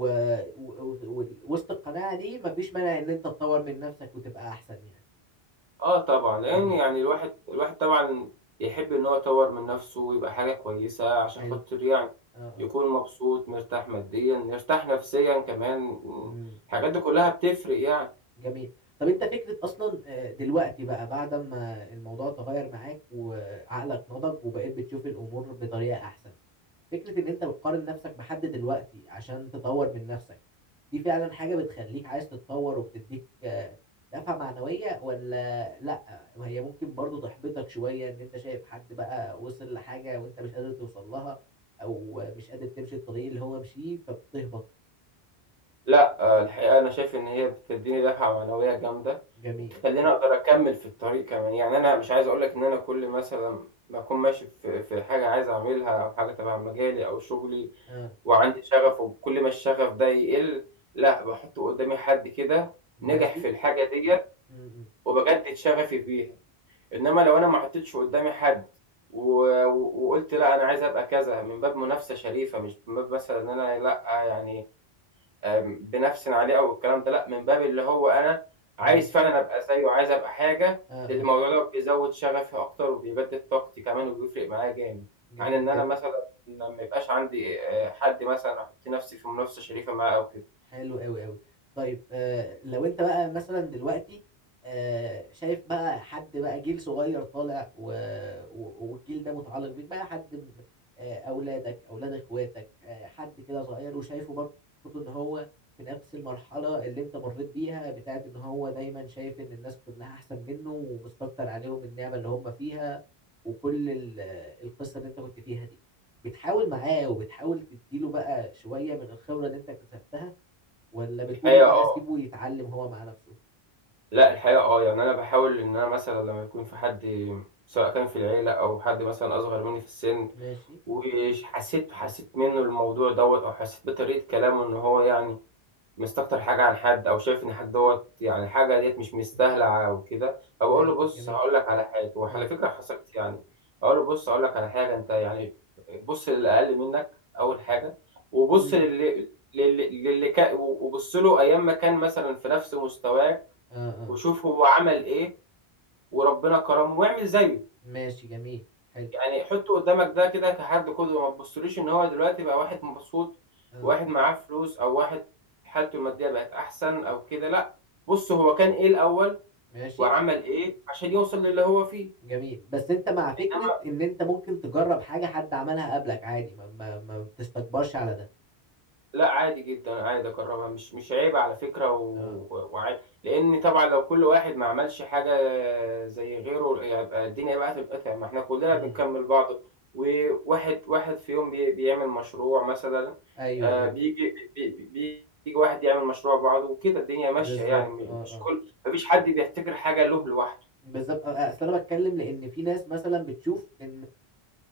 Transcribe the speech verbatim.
و و و وسط القناعة دي ما فيش مانع إن أنت تطوّر من نَفْسك وتبقى أحسن يعني. آه طبعًا، لإن إمم. يعني الواحد الواحد طبعًا يحب إن هو يطوّر من نَفْسه ويبقى حاجة كويسة عشان حلو. خاطر يعني آه، آه. يكون مبسوط، مرتاح ماديًا، يرتاح نفسيًا كمان، م إمم. الحاجات دي كلّها بتفرق يعني. جميل. طَب أنت فكرة أصلًا آآ دلوقتي بقى بعد أمّا الموضوع اتغيّر معاك وعقلك نضج وبقيت بتشوف الأمور بطريقة أحسن، فكرة إن أنت بتقارن نَفْسك بحد دلوقتي عشان تطوّر من نَفْسك، دي فعلًا حاجة بتخلّيك عايز تتطوّر وبتدّيك دفعة معنوية والّا لأ، وهي ممكن برضه تحبطك شوية إن أنت شايف حد بقى وصل لحاجة وأنت مش قادر توصل لها أو مش قادر تمشي الطريق اللي هو مشيه فبتهبط؟ لأ، الحقيقة أنا شايف إن هي بتدّيني دفعة معنوية جامدة، جميل. وبتخلّيني أقدر أكمّل في الطريق كمان، يعني أنا مش عايز أقول لك إن أنا كل مثلًا ما أكون ماشي في في حاجة عايز أعملها أو حاجة تبع مجالي أو شغلي آه. وعندي شغف وكل ما الشغف ده يقِل، لأ، باحُط قدّامي حد كده نجح ماشي. في الحاجة ديّة إمم، إمم. وباجدد شغفي فيها، إنّما لو أنا ما حطيتش قدّامي حد و و وقُلت لأ، أنا عايز أبقى كذا من باب منافسة شريفة، مش من باب مثلًا إن أنا لأ، يعني آمم بنَفْسٍ عليه أو الكلام ده، لأ، من باب اللي هو أنا آه. عايز فعلًا أبقى زيه، عايز أبقى حاجة، آه، آه. الموضوع دوّة بيزوّد شغفي أكتر وبيجدد طاقتي كمان وبيفرق معايا جامد، عن جميل إن أنا جدًا. مثلًا ما يبقاش عندي آآ حد مثلًا أحُط نَفْسي في منافسة شريفة معاه أو كده. حلو أوي، أوي. طيب آآ لو أنت بقى مثلًا دلوقتي آآ شايف بقى حد بقى جيل صغير طالع و و والجيل ده متعلق بيك بقى حد م آآ أولادك، أولاد إخواتك، آآ حد كده صغير وشايفه برضه إن هو في نفس المرحلة اللي أنت مرّيت بيها، بتاعة إن هو دايمًا شايف إن الناس كلّها أحسن منّه ومستكتر عليهم النعمة اللي هم فيها وكل ال القصة اللي أنت كنت فيها دي، بتحاول معاه وبتحاول تدّي له بقى شوية من الخبرة اللي أنت اكتسبتها والّا بتقول الحقيقة بقى آه. سيبه يتعلّم هو مع نفسه؟ لأ، الحقيقة آه، يعني أنا باحاول إن أنا مثلًا لمّا يكون في حد سواء كان في العيلة أو حد مثلًا أصغر منّي في السِن ماشي. وش حسيت حسيت منّه الموضوع دوّة أو حسيت بطريقة كلامه إن هو يعني مستكتر حاجة عن حد أو شايف إن الحد دوّة يعني الحاجة ديّة مش مستاهلة أو كده، فباقول له: حلو، "بُص جميل. هاقول لك على حاجة." وعلى آه. فكرة حصلت يعني، أقول له: "بُص هاقول لك على حاجة، أنت يعني بُص للي أقل منّك أول حاجة، وبُص إمم. للي للي للي ك و وبُص له أيام ما كان مثلًا في نفس مستواك آه، آه. وشوف هو عمل إيه وربنا كرمه واعمل زيه." ماشي، جميل، حلو. يعني حُط قدّامك ده كده كحد قدوة، ما تبُصّلوش إن هو دلوقتي بقى واحد مبسوط، آه. وواحد معاه فلوس أو واحد حالته المادية بقت أحسن أو كده، لأ، بُص هو كان إيه الأول ماشي. وعمل إيه عشان يوصل للي هو فيه. جميل، بس أنت مع فكرة إنما إن أنت ممكن تجرّب حاجة حد عملها قبلك عادي، ما ما ما بتستكبرش على ده. لأ، عادي جدًا، عادي أجرّبها، مش مش عيب على فكرة و آه. وعا لإن طبعًا لو كل واحد ما عملش حاجة زي غيره يبقى الدنيا بقى هتتقطع، ما إحنا كلّنا إمم، إمم. بنكمّل بعض، وواحد واحد فيهم بي بيعمل مشروع مثلًا أيوه، آآ أيوه. بييجي بي بييجي واحد يعمل مشروع بعده وكده الدنيا ماشية يعني، بالضبط، م آه، مش آه. كل ما فيش حد بيحتكر حاجة له لوحده. بالضبط، أ أصل أنا باتكلّم لإن في ناس مثلًا بتشوف إن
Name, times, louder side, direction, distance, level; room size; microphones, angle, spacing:
voice 1, 0.0-3.9 4.2-4.9 6.5-6.7 11.4-11.6 12.3-12.6 16.2-16.6 18.4-18.7 19.0-26.1 27.0-30.2 30.9-33.0 33.4-33.7 34.1-41.3 41.8-44.0 44.3-44.6 49.4-49.7 57.9-58.1 63.0-63.4 64.5-64.9 78.8-79.3 80.9-81.3 85.3-85.8 90.7-91.4 91.8-94.2 94.6-100.6 101.0-104.5 104.9-105.5 105.8-113.0 113.4-115.7 116.3-117.6 117.9-119.6 120.1-120.3 120.9-123.1 130.3-130.8 140.7-140.9 141.2-141.3 142.3-142.4 148.5-148.8 153.7-154.1 157.8-158.6 158.9-159.1 163.7-163.9 169.7-170.1 172.2-178.2 182.2-182.3 188.7-189.0 193.4-193.9 197.4-198.5 200.8-204.0, right 1 dB, 5° right, 0.9 m, -32 dB
voice 2, 5.8-8.3 8.6-12.1 12.6-16.3 16.7-18.1 45.9-49.2 49.8-53.6 53.9-57.7 58.2-60.6 60.9-62.7 63.0-64.2 65.1-66.3 66.9-68.6 69.1-74.6 75.4-78.4 78.8-80.8 81.1-85.0 85.4-86.2 86.5-90.2 121.4-122.0 124.1-127.4 127.7-130.3 130.9-135.4 136.0-142.8 143.1-143.4 143.8-145.5 145.9-147.1 147.3-147.9 148.3-149.3 149.5-153.4 154.1-155.3 156.1-157.6 159.1-163.3 163.8-165.2 165.7-167.7 168.1-169.4 170.0-172.1 173.5-173.8 179.1-183.0 183.2-189.6 189.9-193.1 193.6-198.0 198.4-198.6 198.8-200.5, equal, 55° right, 0.6 m, -24 dB
2.0 x 2.0 x 3.4 m
omnidirectional pair, 1.1 m